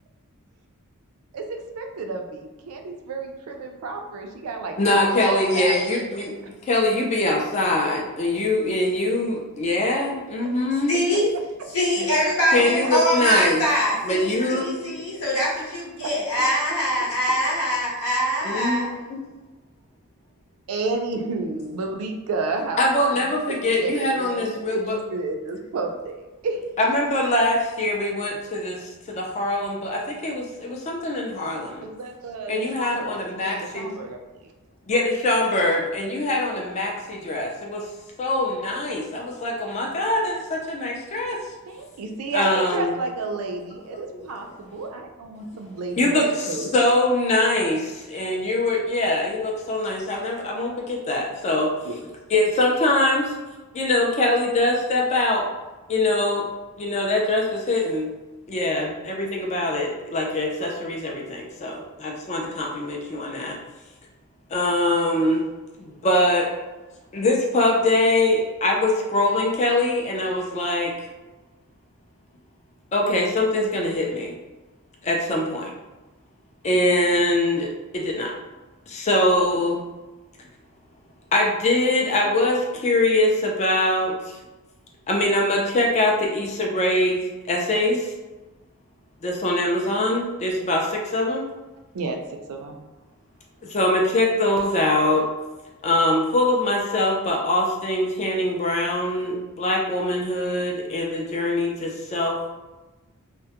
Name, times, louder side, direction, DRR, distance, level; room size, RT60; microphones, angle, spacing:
voice 1, 1.3-5.8 12.1-12.9 16.0-16.1 20.7-26.6 31.8-34.2 41.7-46.7 51.8-52.0 91.9-92.2 92.5-92.8, right 3 dB, 75° right, 4 dB, 0.4 m, -31 dB
voice 2, 4.8-6.3 6.6-10.9 12.0-12.1 12.5-13.6 14.0-14.7 18.4-19.2 22.8-25.0 26.8-31.8 32.5-33.9 34.9-37.8 38.2-41.4 42.3-42.9 44.1-44.2 46.0-51.7 52.3-53.3 53.7-55.4 55.9-56.5 56.8-58.1 58.5-63.6 64.5-65.4 65.8-66.5 67.1-70.9 72.9-74.3 75.0-75.7 76.6-78.3 78.9-79.8 81.3-84.4 85.1-88.1 89.2-91.4 93.7-95.3 95.8-102.4, left 1 dB, 30° left, -1 dB, 0.3 m, -23 dB
voice 3, 10.9-11.3 11.7-18.9, equal, 90° left, -6 dB, 0.9 m, -23 dB
2.1 x 2.0 x 2.8 m, 1.1 s
head